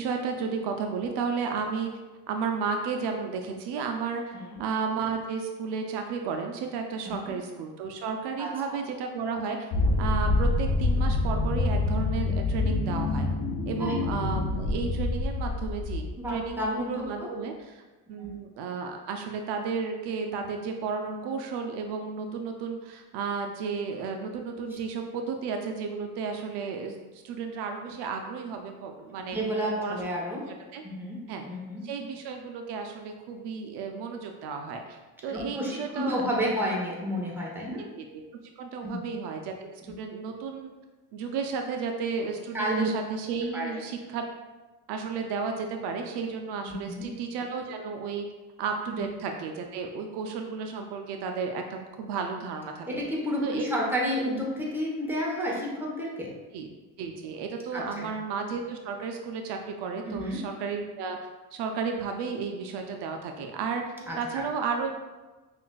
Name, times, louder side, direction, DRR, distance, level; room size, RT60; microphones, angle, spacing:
voice 1, 0.0-1.9 2.3-9.7 10.0-13.3 13.7-17.8 18.1-29.4 29.8-30.0 30.5-30.8 31.3-31.5 31.8-36.4 37.7-38.2 38.6-40.7 41.1-44.2 44.9-48.3 48.6-52.9 53.4-53.6 56.5-56.7 57.0-61.2 61.5-63.8 64.2-64.9, right 5 dB, 70° right, 4 dB, 0.5 m, -33 dB
sound 1, 9.7-16.5, left 2 dB, 65° left, 0.7 m, -26 dB
voice 2, 16.2-17.3 18.2-18.3 29.3-30.5 30.8-31.2 31.5-31.8 35.3-37.8 38.8-39.0 42.5-42.9 43.5-43.8 46.7-47.0 48.9-49.0 52.8-56.3 57.7-58.1 60.1-60.4 64.1-64.5, equal, 5° right, -3 dB, 1.0 m, -31 dB
5.8 x 2.5 x 2.3 m, 1.2 s
supercardioid pair, 90°, 42 cm